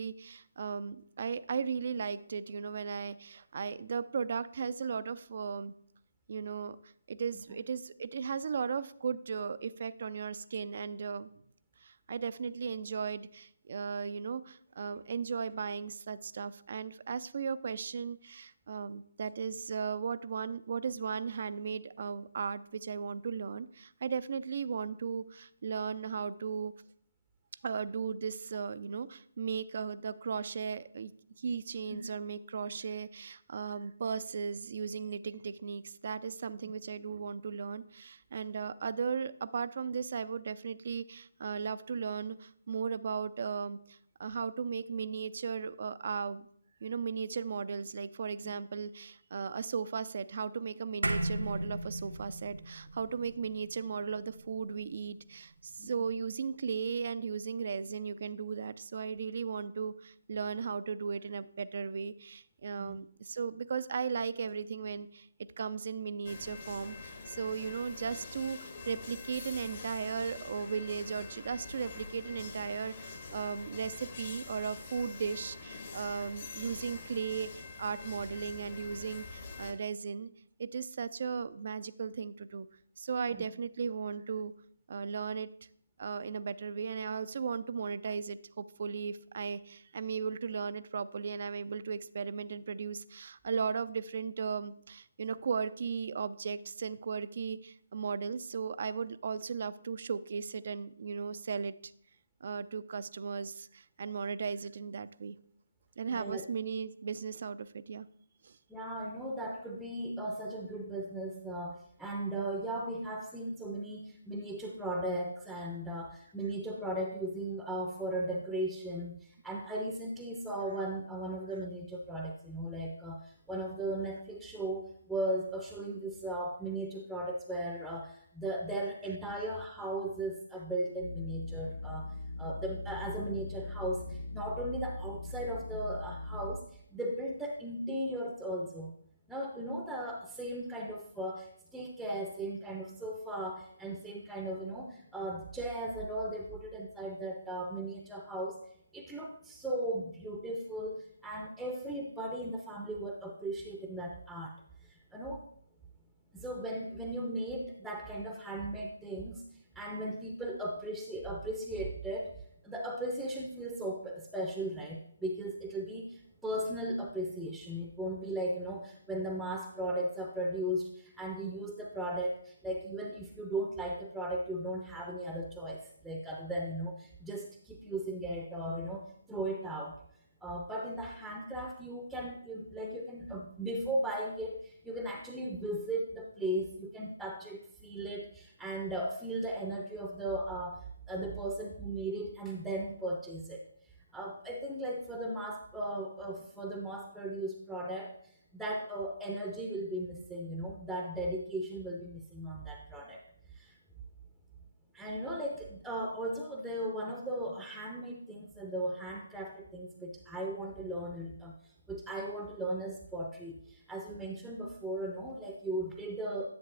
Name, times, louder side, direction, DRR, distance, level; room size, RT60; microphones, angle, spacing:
voice 1, 0.0-5.7 6.3-6.8 7.1-11.3 11.8-26.7 27.6-31.1 31.4-46.5 46.8-65.3 65.6-80.3 80.6-82.7 83.0-84.5 84.9-85.5 86.0-101.9 102.4-105.4 106.0-108.1 108.4-108.5, right 6 dB, 45° right, 16 dB, 0.3 m, -36 dB
sound 1, 51.0-55.6, right 1 dB, 75° right, 0.7 m, -37 dB
sound 2, 66.2-79.7, left 4 dB, 45° left, 1.2 m, -46 dB
voice 2, 106.1-106.4 108.7-138.9 139.3-148.6 148.9-155.4 156.3-180.0 180.4-203.2 203.5-203.8 204.9-216.5, right 1 dB, ahead, 0 dB, 0.6 m, -37 dB
sound 3, 131.0-136.6, left 2 dB, 65° left, 0.4 m, -40 dB
10.0 x 7.9 x 2.4 m, 0.65 s
figure-of-eight pair, 145°, 0 cm